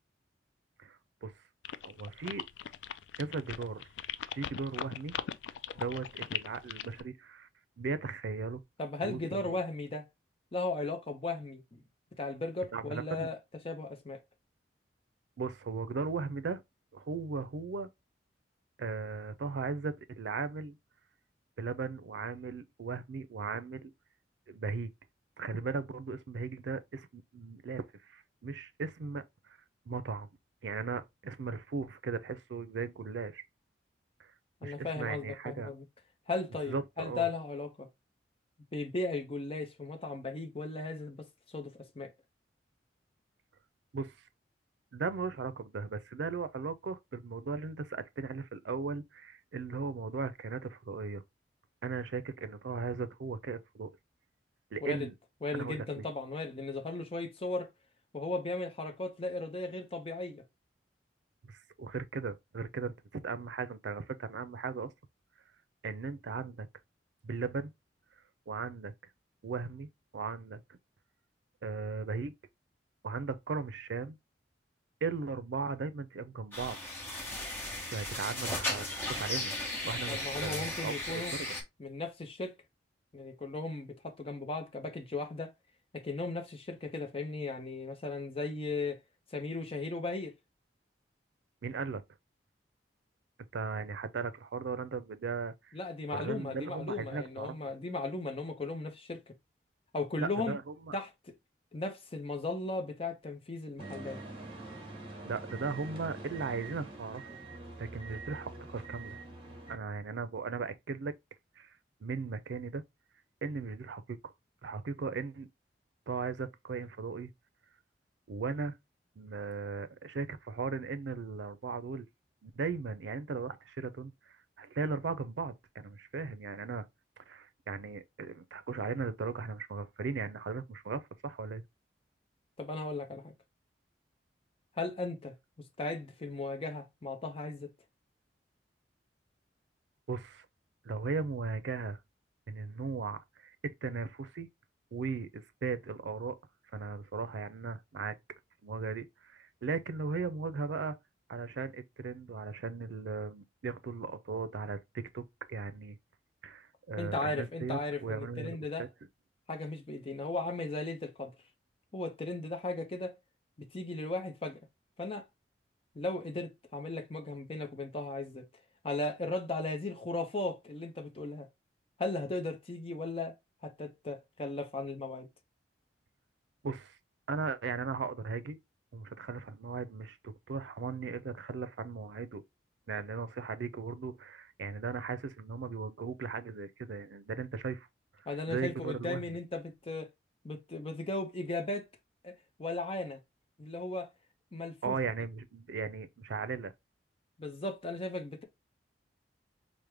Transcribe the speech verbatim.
بص، هو في كذا جدار. في جدار وهمي دوت ان العقل البشري بيتخيله. طب هل جدار وبي وهمي ده له علاقة بوهمي بتاع البرجر عامة. ولا تشابه أسماء؟ بص، هو جدار وهمي ده هو هو آه طه عزت اللي عامل بلبن، وعامل وهمي، وعامل بهيج. خلي بالك برضو اسم بهيج ده اسم لافف، مش اسم مطعم. يعني انا اسم ملفوف كده تحسه زي الجلاش، أنا مش اسم فاهم يعني قصدك فاهم حاجة. قصدك. هل طيب بالظبط هل ده اه. له علاقة ببيع الجلاش في مطعم بهيج ولا هذا بس تصادف أسماء؟ بص، ده ملوش علاقة بده، بس ده له علاقة بالموضوع اللي انت سألتني عليه في الأول، اللي هو موضوع الكائنات الفضائية. أنا شاكك إن طه هذا هو كائن فضائي، لأن وارد أنا وارد هقول لك جدا ليه. طبعا، وارد إن ظهر له شوية صور وهو بيعمل حركات لا إرادية غير طبيعية. بس وغير كده، غير كده انت نسيت أهم حاجة، انت غفلت عن أهم حاجة أصلا. إن انت عندك باللبن، وعندك وهمي، وعندك آه بهيج، وعندك كرم الشام. الأربعة دايما تلاقيهم جنب بعض. يا جدعان ما تضحكوش علينا، واحنا طب ما مش هم مش ممكن أكتر يكونوا وشرطة. من نفس الشركة، يعني كلهم بيتحطوا جنب بعض كباكج واحدة، لكنهم نفس الشركة كده، فاهمني؟ يعني مثلا زي سمير وشهير وبهير. مين قال لك؟ انت يعني حد قال لك الحوار ده، ولا انت ده؟ لا دي ولا ده, معلومة، ده دي اللي هم معلومة عايزينك ان هم تعرفه؟ دي معلومة ان هم كلهم نفس الشركة، او لا، ده ده كلهم هم. تحت نفس المظلة بتاعة تنفيذ المحلات. لا، ده ده هم اللي عايزينك تعرفه، لكن مش دي الحقيقة الكاملة. انا يعني انا ب... انا باكد لك من مكاني ده ان مش دي الحقيقة. الحقيقة ان طه عايزك كائن فضائي، وانا م- شاكك في حوار ان إن الاربعة دول دايما. يعني انت لو رحت شيراتون هتلاقي الاربعة جنب بعض. انا مش فاهم يعني انا، يعني ما تحكوش علينا للدرجة، احنا مش مغفلين. يعني حضرتك مش مغفل صح ولا ايه؟ طب انا هقول لك على حاجة، هل انت مستعد في المواجهة مع طه عزت؟ بص، لو هي مواجهة من النوع التنافسي وإثبات الآراء، فأنا بصراحة يعني أنا معاك في المواجهة دي. لكن لو هي مواجهة بقى علشان الترند، وعلشان ال- ياخدوا اللقطات على التيك توك يعني، انت آه الناس عارف انت ديت عارف ان ويعملوا منها الترند بوستات. ده حاجة مش بايدينا، هو عامل زي ليلة القدر. هو الترند ده حاجة كده بتيجي للواحد فجأة. فانا لو قدرت اعمل لك مواجهة ما بينك وبين طه عزت على الرد على هذه الخرافات اللي انت بتقولها، هل هتقدر تيجي ولا هتتخلف عن الموعد؟ بص، أنا يعني أنا هقدر هاجي ومش هتخلف عن الموعد. مش دكتور حماني اللي هتخلف عن مواعيده. يعني دي نصيحة ليك برضه. يعني ده أنا حاسس إن هما بيوجهوك لحاجة زي كده، يعني ده اللي أنت شايفه. انا انا زي شايفه الجدار قدامي ان الوهمي. انت بت... بت... بتجاوب اجابات ولعانة، اللي هو اه، ملفوفة. يعني مش يعني مش عاللة. بالظبط، انا شايفك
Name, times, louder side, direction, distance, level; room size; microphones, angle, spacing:
voice 1, 0.8-1.3 1.8-2.4 3.2-3.9 4.3-5.1 5.7-7.5 7.8-8.6 9.0-9.6 12.7-13.3 15.4-16.6 16.9-17.9 18.8-20.8 21.6-23.9 24.5-24.9 25.4-29.2 29.9-30.3 30.6-33.4 34.2-34.3 34.6-35.7 36.7-37.3 43.9-44.1 44.9-51.2 51.8-53.9 54.7-55.1 55.5-56.1 61.4-64.9 65.8-66.7 67.2-67.7 68.5-69.1 69.4-70.6 71.6-72.3 73.0-74.2 75.0-76.8 77.5-77.6 77.9-79.5 79.8-81.5 91.6-92.0 93.5-95.5 96.1-97.6 100.2-101.0 105.2-107.3 107.8-109.2 109.7-111.1 111.6-111.7 112.0-112.8 113.4-114.3 114.6-115.5 116.1-117.3 118.3-118.8 119.2-122.1 122.4-126.9 127.2-131.6 140.1-140.5 140.8-142.0 142.5-144.5 144.9-146.4 146.7-148.2 148.6-151.0 151.3-156.0 156.4-158.9 176.6-177.0 177.3-178.6 178.9-182.4 182.9-187.9 188.3-189.4 194.8-196.7, right 4 dB, 85° right, 0.4 m, -37 dB
sound 1, 1.6-7.0, left 9 dB, 80° left, 0.3 m, -39 dB
voice 2, 8.8-10.1 10.5-11.8 12.2-13.4 13.6-14.2 34.6-35.8 36.3-37.9 38.7-42.1 54.8-55.1 55.4-57.7 58.1-60.4 80.1-81.3 81.8-82.6 83.1-85.5 85.9-89.0 89.3-90.3 95.7-99.3 99.9-100.6 100.9-101.3 101.7-104.2 132.6-133.3 134.8-135.3 135.8-137.7 157.0-158.8 159.5-161.3 161.9-163.2 163.6-164.6 165.0-165.3 165.9-168.5 168.8-171.5 172.0-173.3 173.6-175.3 188.3-190.1 190.4-191.9 192.2-193.2 193.6-194.1 194.5-195.0 197.4-198.4, left 2 dB, 35° left, 0.7 m, -36 dB
sound 2, 76.5-81.6, left 1 dB, 15° left, 1.0 m, -36 dB
tractor-landfill-working, 103.8-109.7, right 2 dB, 30° right, 1.1 m, -45 dB
4.7 x 2.1 x 3.3 m
head